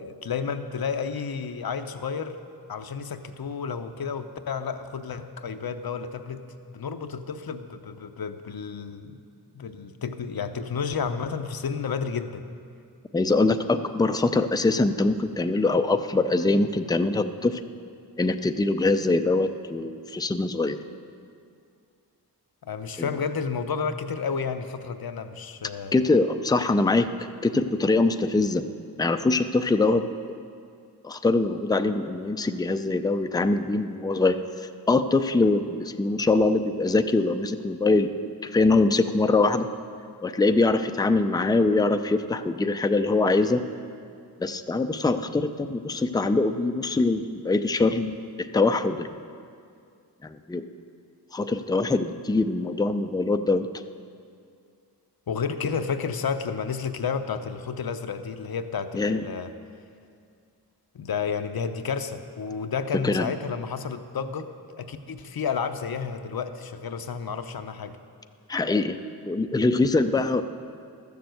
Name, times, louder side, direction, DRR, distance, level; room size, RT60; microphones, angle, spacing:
voice 1, 0.0-2.4 2.7-6.4 6.7-9.2 9.5-12.4 22.6-26.0 55.3-59.5 60.9-64.5 64.8-67.9, left 6 dB, 60° left, 9 dB, 0.8 m, -31 dB
voice 2, 13.1-17.6 18.2-20.8 23.0-23.1 25.9-27.1 27.4-28.6 29.0-30.4 31.0-38.1 38.4-39.7 40.2-43.6 44.4-49.1 50.2-50.6 51.3-53.7 58.9-59.2 63.0-63.3 68.5-69.0 69.2-70.4, left 3 dB, 10° left, 8 dB, 0.5 m, -23 dB
12.5 x 7.0 x 7.8 m, 2.3 s
cardioid pair, 55°, 40 cm